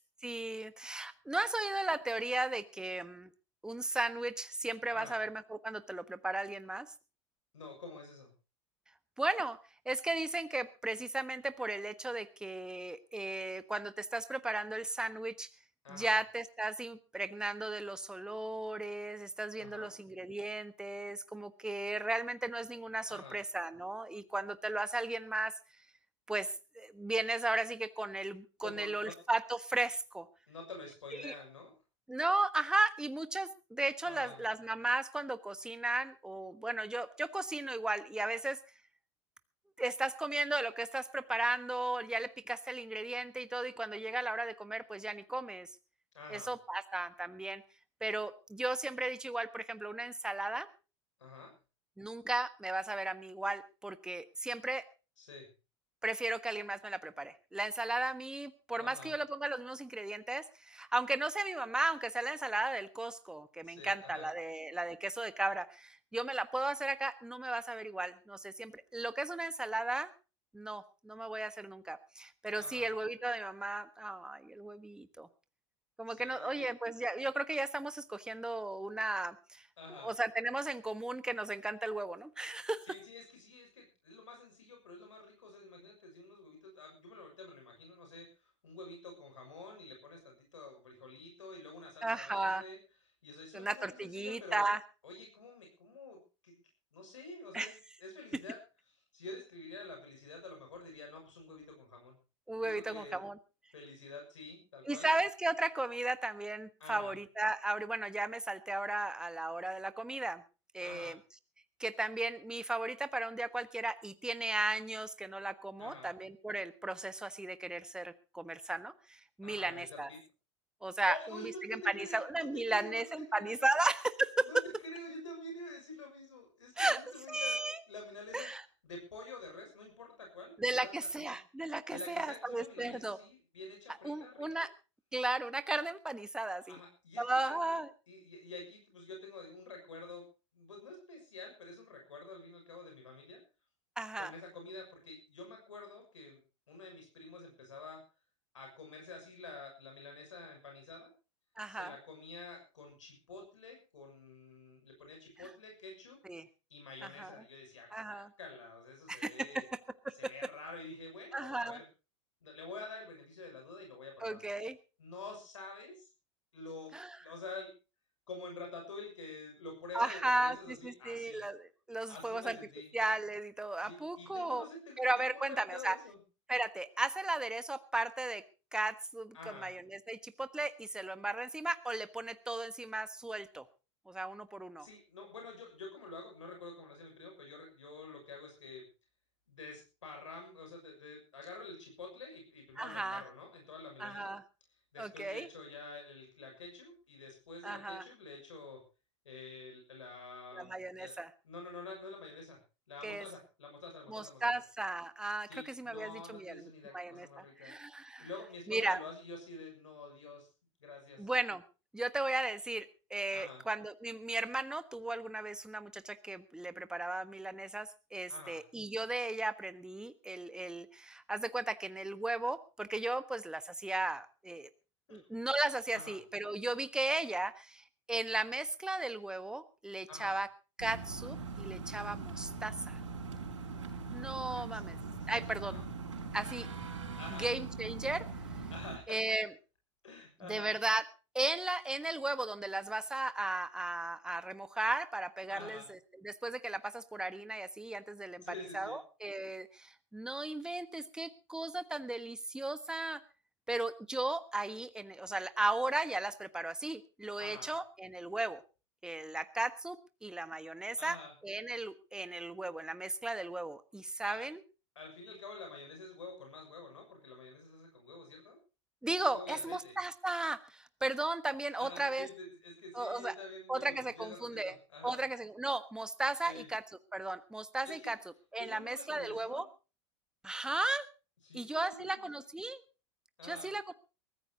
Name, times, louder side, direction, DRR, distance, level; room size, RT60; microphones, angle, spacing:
voice 1, 0.2-3.3 3.6-6.9 9.2-9.6 9.8-15.5 15.9-25.5 26.3-30.2 31.2-31.3 32.1-38.6 39.8-45.7 46.3-47.6 48.0-50.7 52.0-54.8 56.0-70.1 70.5-75.3 76.0-79.7 80.0-82.9 92.0-92.6 93.5-94.8 97.5-97.7 102.5-103.4 104.8-110.4 110.7-111.2 111.8-120.1 120.8-121.2 121.6-124.6 126.8-127.0 127.3-127.8 128.3-128.6 130.6-133.2 134.0-134.7 135.1-136.8 137.2-137.9 144.0-144.3 151.6-151.9 156.2-156.4 157.0-157.3 157.9-158.3 159.1-159.6 161.3-161.8 164.2-164.8 166.9-167.2 169.9-172.6 172.9-174.6 175.0-176.0 176.5-178.4 178.7-183.6 184.1-184.9 192.8-193.2 194.0-194.4 195.0-195.5 197.6-198.0 200.5-201.3 203.0-203.2 204.1-206.7 206.9-208.3 208.7-209.0 211.2-211.6 211.9-224.7 225.1-230.5 230.8-233.0 234.1-235.0 235.3-235.8 236.3-236.7 237.3-238.2 239.1-239.5 240.4-241.0 241.3-248.4 248.7-253.2 253.7-258.6 259.0-260.0 260.2-261.2 261.4-264.6 269.0-272.3 272.9-273.3 273.7-274.7 275.0-276.8 277.1-278.2 278.5-279.7 280.4-281.1 281.5-282.8 283.5-283.9, right 2 dB, 5° right, 11 dB, 1.3 m, -35 dB
voice 2, 4.9-5.2 7.5-8.3 15.8-16.1 19.6-19.9 23.1-23.4 28.6-29.2 30.5-31.7 34.0-34.4 46.1-46.5 51.2-51.5 55.2-55.5 58.8-59.1 63.6-64.5 72.6-72.9 76.1-76.7 79.8-80.1 82.8-92.8 93.2-94.7 95.0-96.5 96.9-98.6 99.1-102.2 102.6-103.2 103.7-105.1 106.8-107.1 110.8-111.2 115.8-116.1 119.4-120.2 121.0-123.1 123.4-123.8 124.4-128.5 128.8-131.4 131.9-134.7 136.6-137.7 138.1-140.2 140.5-143.4 144.2-146.4 146.7-148.0 148.5-151.1 151.7-156.2 156.7-159.7 160.1-161.9 162.4-164.4 165.0-166.1 166.5-167.7 168.3-171.4 172.1-172.9 173.8-176.2 179.3-179.8 184.8-188.9 189.5-194.4 194.9-198.8 199.2-201.2 201.4-202.6 202.9-204.5 205.5-207.8 208.2-210.5 210.8-211.3 213.3-213.6 218.3-218.6 225.1-225.3 225.9-226.2 230.1-230.4 234.5-235.8 237.2-237.5 238.7-239.2 240.0-240.7 245.5-245.9 248.4-249.0 257.4-257.7 261.0-261.3 264.2-264.5 264.9-268.6 269.2-270.0 271.8-275.2 276.4-276.7 277.8-278.1 278.6-279.7 281.4-282.5 283.4-283.7, left 3 dB, 85° left, 2 dB, 6.6 m, -48 dB
sound 1, 230.8-239.0, right 4 dB, 85° right, 4.4 m, -41 dB
23.0 x 15.0 x 2.9 m, 0.33 s
hypercardioid pair, 95°, 16 cm